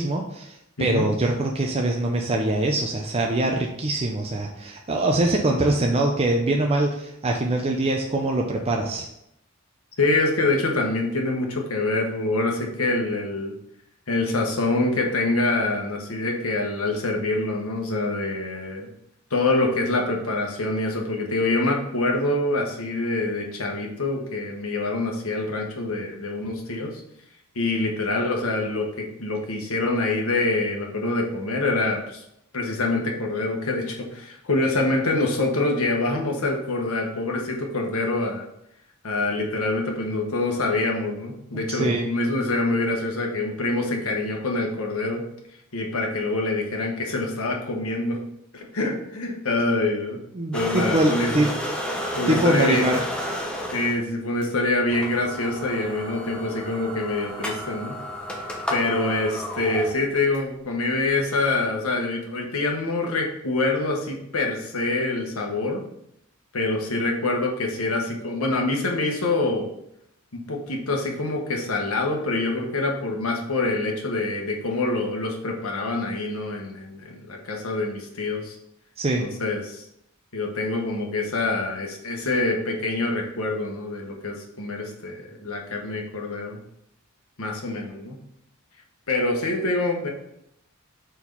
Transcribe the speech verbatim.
mismo, pero yo recuerdo que esa vez no me sabía eso, o sea, sabía riquísimo, o sea, o sea, ese contraste, ¿no? Que bien o mal, al final del día es cómo lo preparas. Sí, es que de hecho también tiene mucho que ver, ahora sí que el, el, el sazón que tengan así de que al, al servirlo, ¿no? O sea, de todo lo que es la preparación y eso, porque te digo, yo me acuerdo así de, de chavito que me llevaron así al rancho de, de unos tíos y literal, o sea, lo que, lo que hicieron ahí de, me acuerdo de comer era pues, precisamente cordero, que de hecho, curiosamente nosotros llevamos al, corde- al pobrecito cordero a Ah, literalmente, pues no todos sabíamos, ¿no? De hecho, una Sí. historia muy graciosa que un primo se encariñó con el cordero y para que luego le dijeran que se lo estaba comiendo. Ay, no. No, Tipo, fue, fue el- una, his- ti- fue una tipo historia bien, Marimar. sí, sí, fue una historia bien graciosa y al mismo tiempo así como que medio triste, ¿no? Pero este, sí, te digo, conmigo esa, o sea, yo ahorita ya no recuerdo así per se el sabor, pero sí recuerdo que sí era así como, bueno, a mí se me hizo un poquito así como que salado, pero yo creo que era por más por el hecho de, de cómo lo- los preparaban ahí, ¿no? En, en- en la casa de mis tíos. Sí. Entonces, yo tengo como que esa, es- ese pequeño recuerdo, ¿no? De lo que es comer este, la carne de cordero, más o menos, ¿no? Pero sí, te digo,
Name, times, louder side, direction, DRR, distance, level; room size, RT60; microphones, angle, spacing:
voice 1, 0.0-9.1 41.8-42.1 50.3-51.5 52.3-53.0 79.0-79.2, right 2 dB, 30° right, 1 dB, 0.6 m, -23 dB
voice 2, 0.8-1.1 10.0-13.5 14.1-18.9 19.3-26.9 27.5-32.2 32.5-38.4 39.0-45.2 45.7-48.2 48.5-50.2 50.5-51.4 52.1-52.8 53.7-58.0 58.7-65.8 66.5-69.7 70.3-78.6 79.2-79.8 80.3-86.6 87.4-88.2 89.1-90.1, left 2 dB, 75° left, 0 dB, 1.3 m, -25 dB
sound 1, 50.5-54.0 54.4-54.5 54.9-60.4, equal, 5° left, 1.0 m, -31 dB
4.5 x 4.4 x 5.4 m, 0.77 s
head